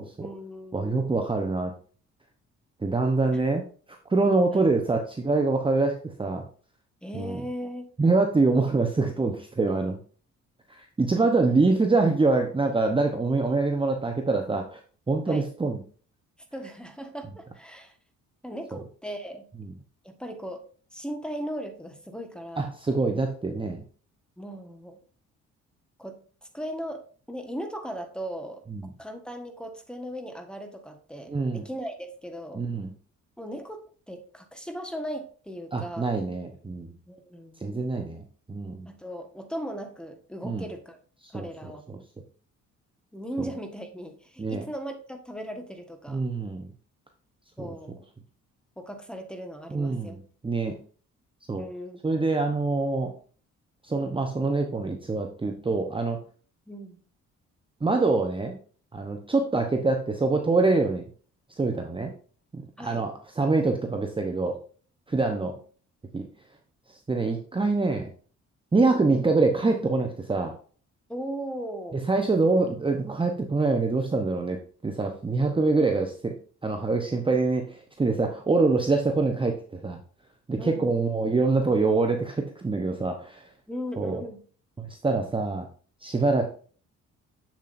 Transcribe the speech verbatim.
そうわよくわかるなでだんだんね袋の音でさ違いがわかるらしくてさ、えー、これはっていう思いがすぐ飛んできたよ。あの一番多分ビーフジャーキーはなんか誰かお土産でもらって開けたらさ本当にストン、はい、ストン猫って、うん、やっぱりこう身体能力がすごいから。あすごいだってねもうこう机の、ね、犬とかだと、うん、簡単にこう机の上に上がるとかってできないですけど、うん、もう猫って隠し場所ないっていうか。あないね、うんうん、全然ないね、うん、あと音もなく動けるか、うん、彼らはそうそうそう忍者みたいに、ね、いつの間にか食べられてるとか、うん、そうそうそう捕獲されてるのはありますよ、うん、ねそう、うん、それであのそのまあその猫の逸話っていうとあの、うん、窓をねあのちょっと開けてあってそこ通れるようにしといたのね。あの寒い時とか別だけど普段の時でね一回ねにはくみっかぐらい帰ってこなくてさおで最初どう帰ってこないよねどうしたんだろうねってさにはくめぐらいからしてあの心配しててさおろおろしだした頃に帰ってきてさで結構もういろんなとこ汚れて帰ってくるんだけどさ、うん、そうそしたらさしばらく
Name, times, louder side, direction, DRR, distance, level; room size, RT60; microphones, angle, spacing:
voice 1, 0.2-1.2 3.3-3.4 4.5-4.6 7.0-7.9 15.2-15.5 16.5-17.9 18.4-19.5 20.0-22.7 24.4-25.0 26.0-26.2 26.5-28.6 29.0-32.6 33.4-36.1 37.1-37.6 38.8-41.0 41.3-41.8 43.1-46.2 47.6-48.1 48.8-50.2 51.6-52.2 56.7-57.0 62.8-63.1 65.3-65.5 71.1-72.1 80.6-80.9 83.7-84.4, equal, 5° left, 5 dB, 1.4 m, -38 dB
voice 2, 0.7-1.7 2.8-3.6 4.1-6.5 7.1-7.4 8.0-10.0 10.7-14.8 15.1-15.8 18.7-18.8 22.6-23.8 28.7-28.9 31.3-31.6 32.5-32.9 35.7-36.9 37.6-38.9 40.4-40.7 41.3-41.5 44.4-44.6 46.1-46.7 49.7-50.7 51.5-51.6 52.0-53.1 53.8-56.2 57.8-58.6 58.9-61.0 61.6-62.1 62.5-64.6 65.1-65.5 66.1-66.2 67.1-68.1 68.7-70.6 71.9-74.6 74.8-76.3 76.6-80.0 80.5-83.5 84.0-84.2 84.8-85.7 86.0-86.5, right 3 dB, 15° right, 3 dB, 0.9 m, -25 dB
7.5 x 7.3 x 2.6 m, 0.42 s
cardioid pair, 90°, 30 cm